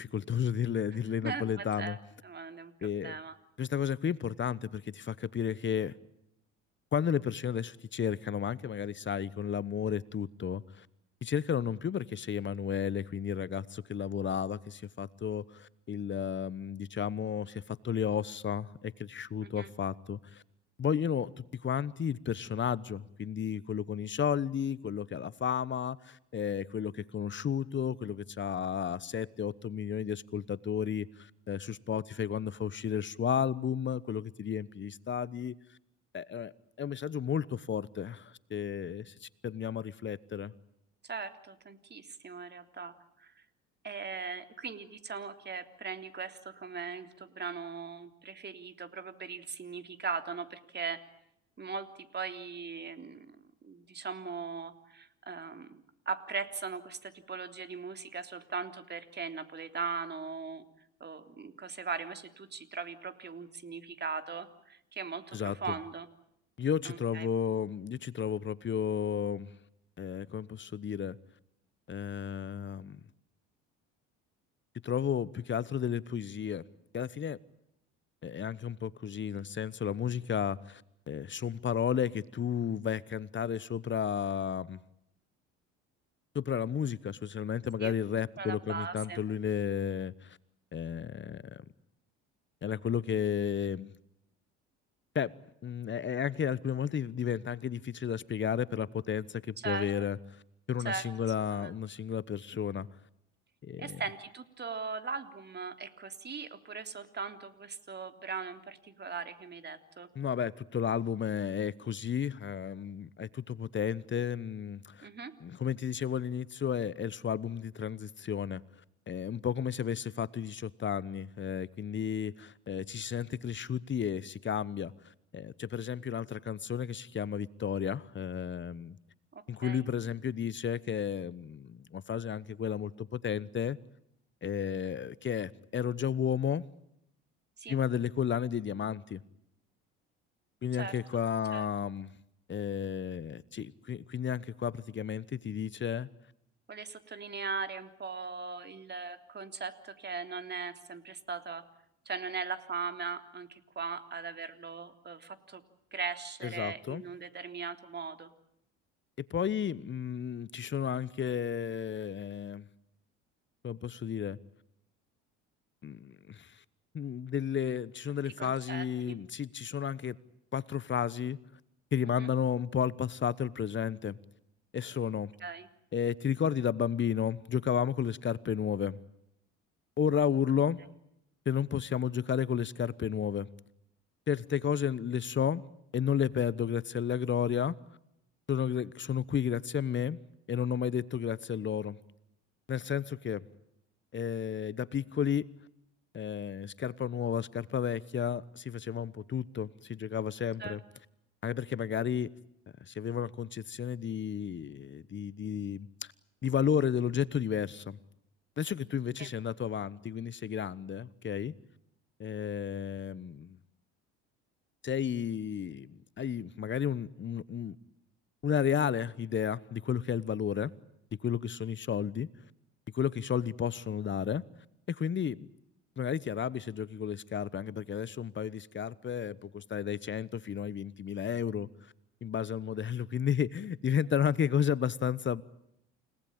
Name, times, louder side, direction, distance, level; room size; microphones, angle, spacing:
voice 1, 0.0-2.0 2.8-3.2 3.6-5.9 6.9-10.9 11.2-20.4 20.8-35.5 36.1-36.5 36.8-40.5 65.3-65.8 66.6-69.5 70.0-71.2 71.9-73.0 74.8-76.6 76.9-77.4 78.2-80.8 81.1-84.8 86.3-90.4 90.7-91.6 92.6-93.9 95.1-95.3 95.6-100.2 100.7-102.9 103.6-104.0 110.1-115.1 115.4-118.6 119.1-129.0 129.5-133.8 134.4-136.6 137.7-139.2 140.6-142.1 142.5-146.1 156.4-157.0 159.2-162.6 163.6-164.4 165.8-166.6 166.9-170.2 170.5-171.4 171.9-174.2 174.7-175.3 175.9-179.0 180.0-180.8 181.5-183.5 184.3-185.6 185.9-187.7 188.5-190.2 190.5-192.0 192.7-193.4 194.1-195.4 196.1-200.8 201.4-202.3 202.8-206.1 206.4-208.0 208.6-211.5 212.2-213.6 214.8-217.8 218.4-220.7 221.2-222.3 222.9-224.4 224.9-225.5 226.0-231.7 232.2-235.4, left 8 dB, 35° left, 1.1 m, -32 dB
voice 2, 1.1-2.0 2.2-3.3 19.4-19.7 41.0-43.3 43.8-51.0 51.6-53.4 53.6-55.8 56.0-60.7 61.0-66.1 66.8-67.3 87.8-87.9 88.4-89.2 99.6-99.9 100.8-101.1 101.5-101.7 103.8-110.1 115.0-115.4 129.3-129.9 137.6-137.8 140.8-141.0 141.5-141.7 146.7-151.6 152.0-155.6 155.9-158.3 168.4-169.2 172.2-172.3 175.4-175.7 200.6-200.7 209.2-209.3, right 5 dB, 30° right, 3.4 m, -39 dB
29.5 x 18.5 x 8.9 m
hypercardioid pair, 70°, 33 cm